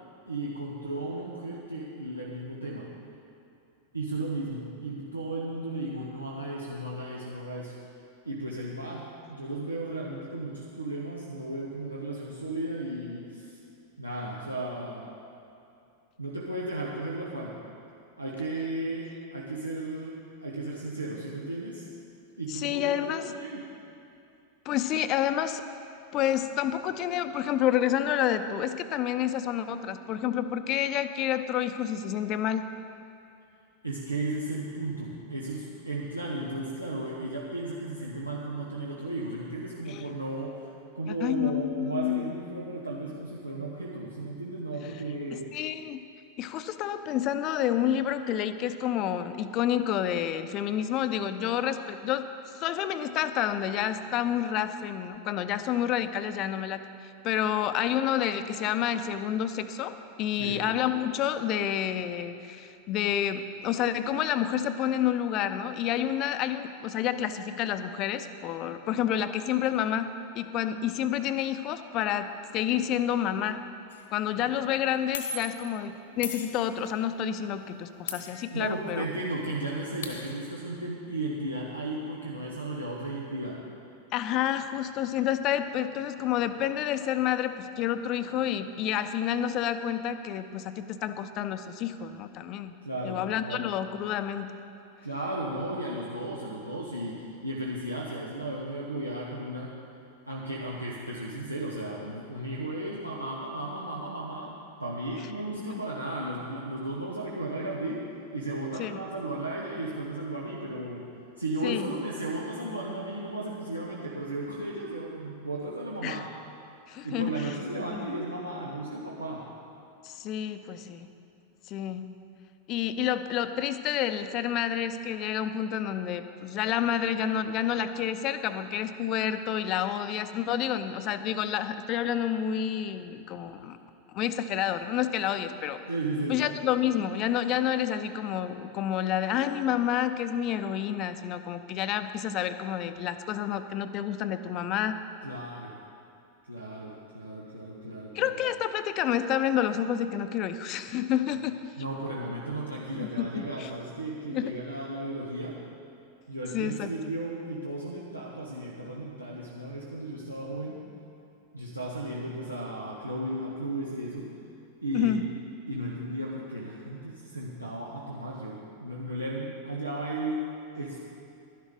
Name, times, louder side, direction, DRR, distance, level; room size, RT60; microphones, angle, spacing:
voice 1, 0.3-2.9 3.9-7.8 8.2-13.6 14.0-15.1 16.2-17.6 18.2-21.9 22.4-23.7 33.8-40.7 40.9-45.5 60.4-60.6 78.0-78.1 78.5-83.6 92.8-93.6 95.0-99.8 100.3-108.1 108.3-111.1 111.4-116.3 117.0-119.5 135.9-136.4 145.2-145.7 146.5-148.3 151.8-155.6 156.3-160.8 161.5-164.3 164.8-165.2 165.7-170.4 170.8-171.0, right 1 dB, 85° right, -4 dB, 1.1 m, -35 dB
voice 2, 22.5-23.3 24.7-25.6 26.1-32.7 39.9-40.1 41.1-42.3 45.3-46.0 46.4-52.3 52.5-73.6 74.1-79.1 84.1-92.7 93.0-94.6 105.7-105.8 108.8-109.0 111.6-111.9 116.0-116.2 116.9-117.5 117.9-118.1 120.0-121.1 121.7-122.1 122.7-133.8 134.1-135.8 136.3-145.0 148.1-151.9 152.9-153.7 154.3-154.5 156.5-156.9 164.9-165.2, left 10 dB, 40° left, 10 dB, 0.6 m, -29 dB
sound 1, 73.9-74.1 75.1-75.7 76.2-77.1 78.1-79.0 79.3-79.4 79.6-80.5, left 5 dB, 65° left, 1.1 m, -38 dB
12.0 x 11.0 x 5.2 m, 2.6 s
figure-of-eight pair, 90°, 0 cm